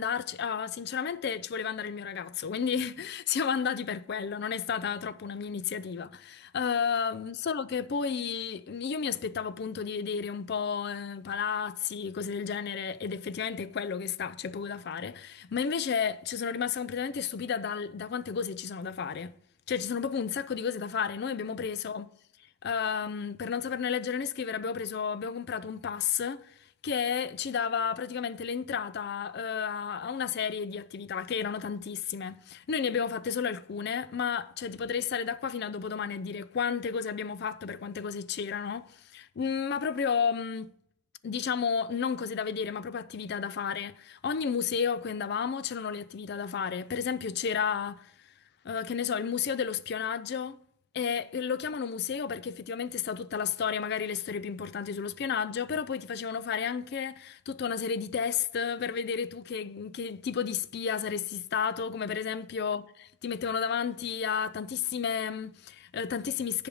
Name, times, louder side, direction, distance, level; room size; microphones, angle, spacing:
voice 1, 0.0-19.3 19.7-22.1 22.6-26.5 26.8-40.7 41.2-48.1 48.6-50.6 50.9-62.8 63.2-66.7, left 6 dB, 50° left, 0.4 m, -32 dB
7.8 x 5.1 x 6.3 m
head